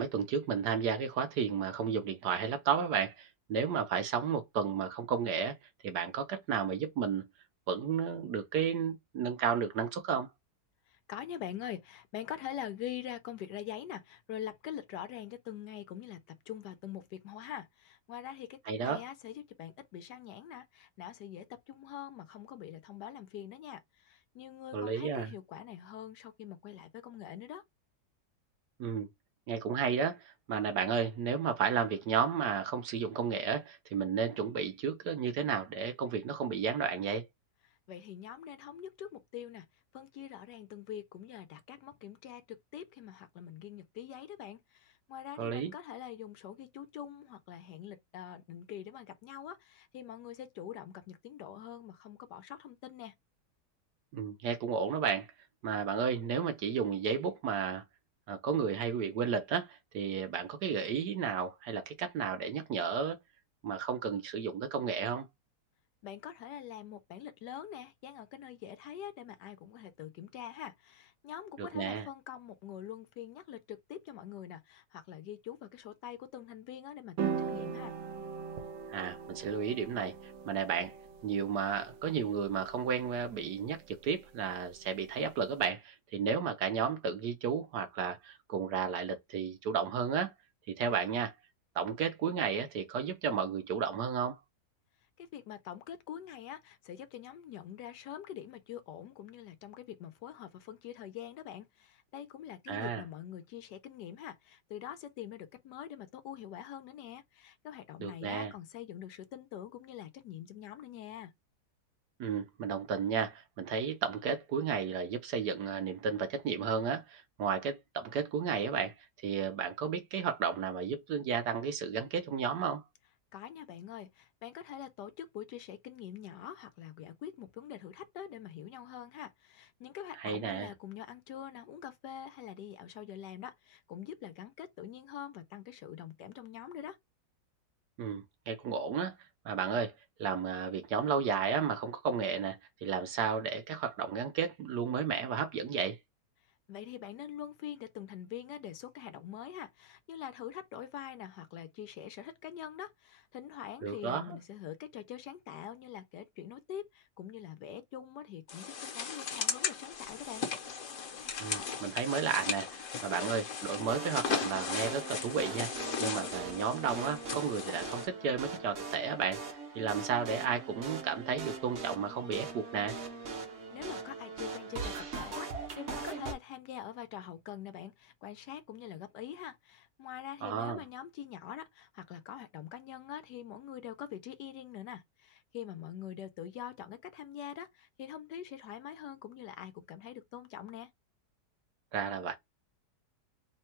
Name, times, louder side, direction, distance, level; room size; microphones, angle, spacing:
voice 1, 0.0-5.5 5.8-7.3 7.7-10.3 18.7-19.0 24.7-25.3 28.8-29.1 29.5-37.2 45.4-45.7 54.1-55.3 55.6-57.8 58.3-63.2 63.6-65.2 71.6-72.1 78.9-80.9 81.2-90.3 90.7-91.4 91.7-94.4 102.7-103.0 108.0-108.5 112.2-118.9 119.2-122.8 130.1-130.7 138.0-139.1 139.4-139.9 140.2-146.0 153.8-154.2 161.4-169.4 169.7-172.9 180.4-180.8 191.9-192.3, right 7 dB, 70° right, 1.3 m, -33 dB
voice 2, 10.9-27.6 37.9-39.7 39.9-53.1 66.0-77.9 95.2-111.3 123.3-137.0 146.7-160.5 173.7-190.9, left 10 dB, 75° left, 1.2 m, -44 dB
sound 1, 77.2-85.6, right 6 dB, 90° right, 1.3 m, -41 dB
sound 2, 158.5-168.1, left 6 dB, 55° left, 1.1 m, -37 dB
sound 3, 163.6-176.3, right 4 dB, 45° right, 1.0 m, -41 dB
3.4 x 2.2 x 4.3 m
omnidirectional pair, 1.9 m